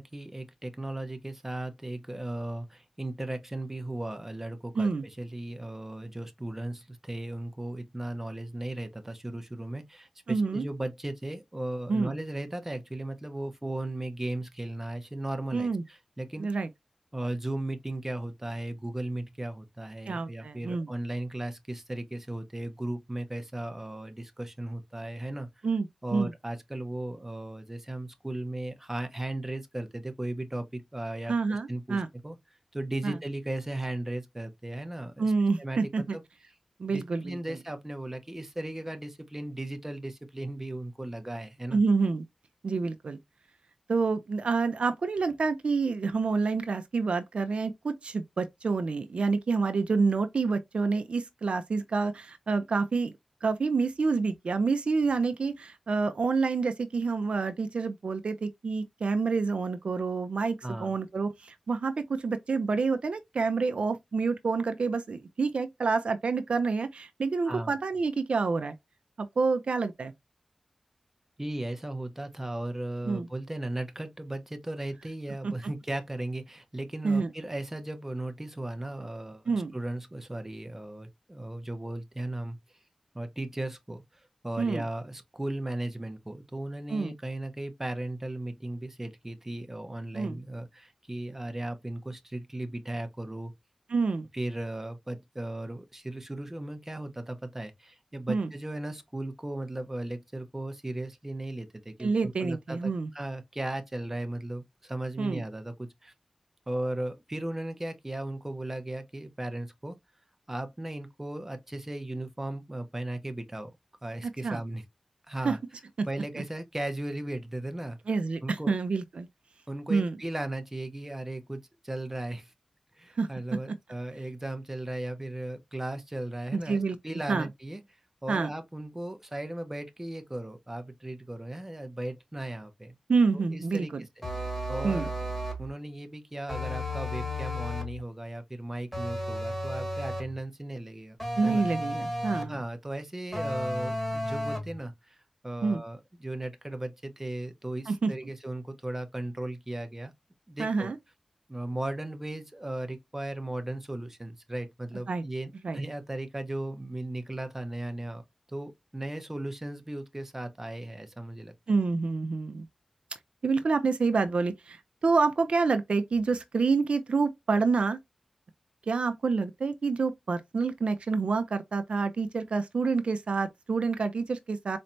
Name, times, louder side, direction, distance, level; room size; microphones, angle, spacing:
voice 1, 0.0-16.5 17.1-25.5 26.0-32.4 32.7-35.3 35.6-36.2 36.9-41.8 60.6-60.9 67.5-67.7 71.4-82.6 83.1-93.5 94.3-106.1 106.7-109.9 110.5-113.8 114.0-114.8 115.3-115.6 116.0-118.0 118.4-118.7 119.7-122.5 123.0-127.8 128.2-132.9 133.5-133.9 134.4-135.1 135.6-141.2 141.4-141.6 142.5-145.2 145.4-150.1 150.5-150.9 151.5-158.2 158.5-161.5, right 1 dB, 15° right, 0.8 m, -36 dB
voice 2, 10.3-10.7 11.9-12.1 15.5-15.8 16.4-16.7 20.1-20.9 25.6-26.3 31.3-32.1 33.0-33.2 35.2-36.2 36.8-37.4 41.7-42.2 42.6-43.2 43.9-53.1 53.4-68.7 69.2-70.1 73.1-73.3 75.4-75.5 77.0-77.3 79.5-79.7 84.6-84.8 86.9-87.1 90.1-90.4 93.9-94.3 98.3-98.5 102.0-103.1 105.2-105.4 114.4-114.6 115.4-115.6 116.0-116.1 118.1-119.3 119.9-120.2 123.2-123.6 126.5-127.5 128.3-128.5 133.1-134.0 134.8-135.1 141.4-142.5 145.6-145.8 147.9-148.1 150.6-151.0 155.1-155.2 155.6-155.8 161.7-162.7 163.4-168.0 168.9-174.8, right 4 dB, 65° right, 0.5 m, -28 dB
sound 1, 134.2-135.7 136.5-138.0 138.9-140.4 141.2-142.6 143.3-144.8, left 1 dB, 5° left, 1.4 m, -33 dB
4.3 x 3.2 x 2.6 m
wide cardioid pair, 90°, 2 cm